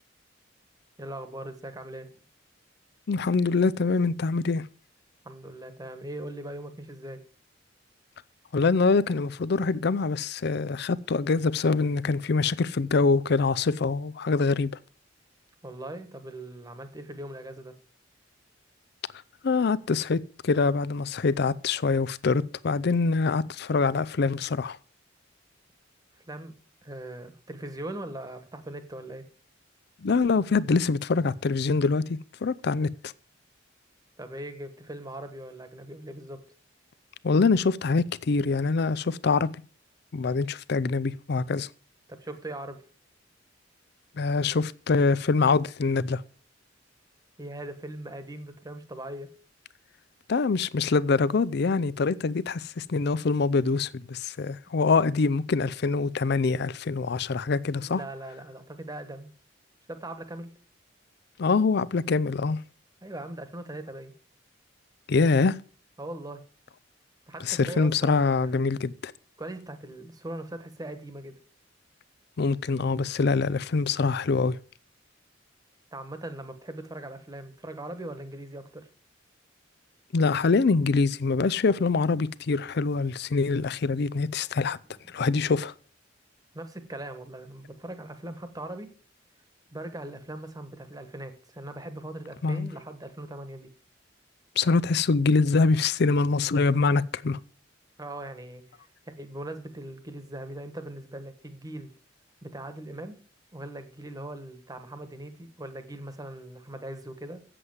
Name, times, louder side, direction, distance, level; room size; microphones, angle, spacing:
voice 1, 1.0-2.1 5.2-7.2 15.6-17.8 26.3-26.5 26.8-29.3 34.2-36.4 42.1-42.8 47.4-49.3 57.9-59.3 59.9-60.5 63.0-64.1 66.0-66.4 67.3-68.5 69.4-71.4 75.9-78.9 86.5-88.9 89.7-93.7 98.0-101.9 102.4-103.2 103.5-107.4, right 1 dB, 20° right, 1.3 m, -40 dB
voice 2, 3.1-4.6 8.5-14.7 19.4-24.8 30.0-33.1 37.2-39.5 40.1-41.7 44.2-46.2 50.3-58.0 61.4-62.6 65.1-65.6 67.4-69.1 72.4-74.6 80.1-84.8 85.1-85.7 92.4-92.7 94.6-97.4, left 4 dB, 55° left, 0.5 m, -24 dB
8.0 x 7.7 x 7.8 m
head